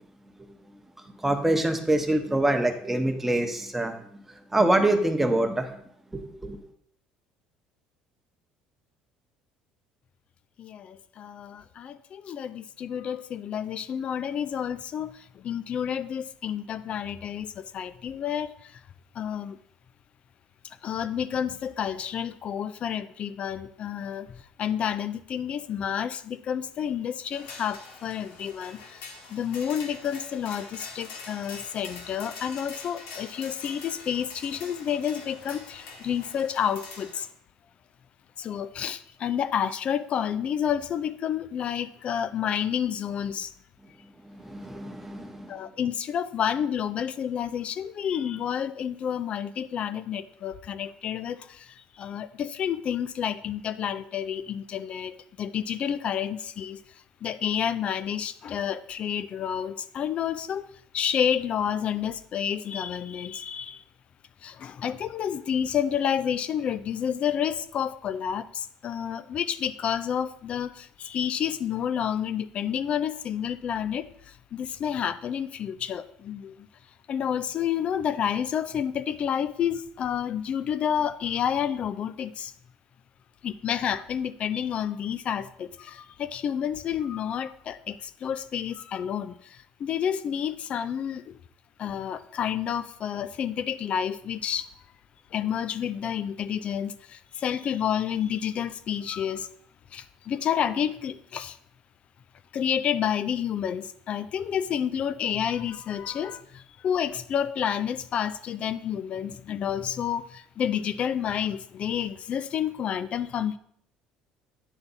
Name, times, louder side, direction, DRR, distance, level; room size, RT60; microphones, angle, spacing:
voice 1, 1.2-5.8 6.1-6.6 44.2-45.5, right 1 dB, 10° right, 5 dB, 0.9 m, -26 dB
voice 2, 10.6-18.7 19.2-19.6 20.8-29.0 29.3-37.3 38.4-43.5 45.5-56.8 57.2-60.7 60.9-63.8 64.4-76.7 77.1-82.5 83.4-91.4 91.8-94.7 95.3-99.5 99.9-101.6 102.5-113.6, left 8 dB, 45° left, 13 dB, 0.4 m, -30 dB
sound 1, 27.3-37.2, left 4 dB, 85° left, 1.5 m, -44 dB
9.9 x 3.4 x 4.0 m, 0.67 s
cardioid pair, 110°, 3 cm